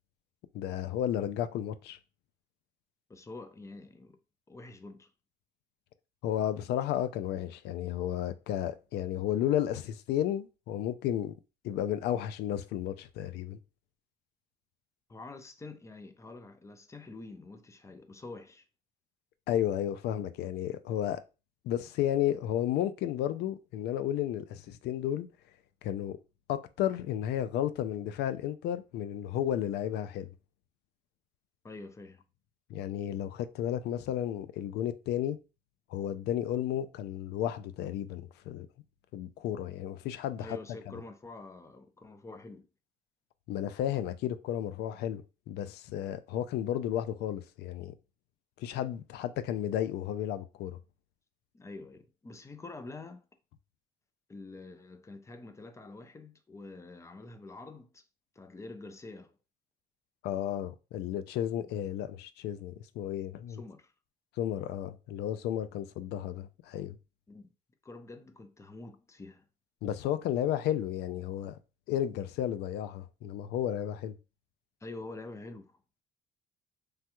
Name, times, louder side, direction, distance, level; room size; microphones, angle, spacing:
voice 1, 0.5-2.0 6.2-11.3 11.6-13.6 19.5-21.2 21.6-25.3 25.8-26.2 26.5-30.3 32.7-35.4 35.9-38.7 39.1-40.6 40.9-41.0 43.5-47.9 48.6-50.8 60.2-63.6 64.4-67.0 69.8-71.6 71.9-74.2, left 11 dB, 75° left, 0.4 m, -33 dB
voice 2, 3.1-4.2 4.5-5.1 15.1-18.6 31.6-32.2 40.4-42.7 51.5-53.2 54.3-58.0 58.4-59.3 63.5-63.9 67.3-67.5 67.8-69.4 74.8-75.8, left 2 dB, 15° left, 0.4 m, -46 dB
3.2 x 2.3 x 2.9 m
cardioid pair, 110°, 17 cm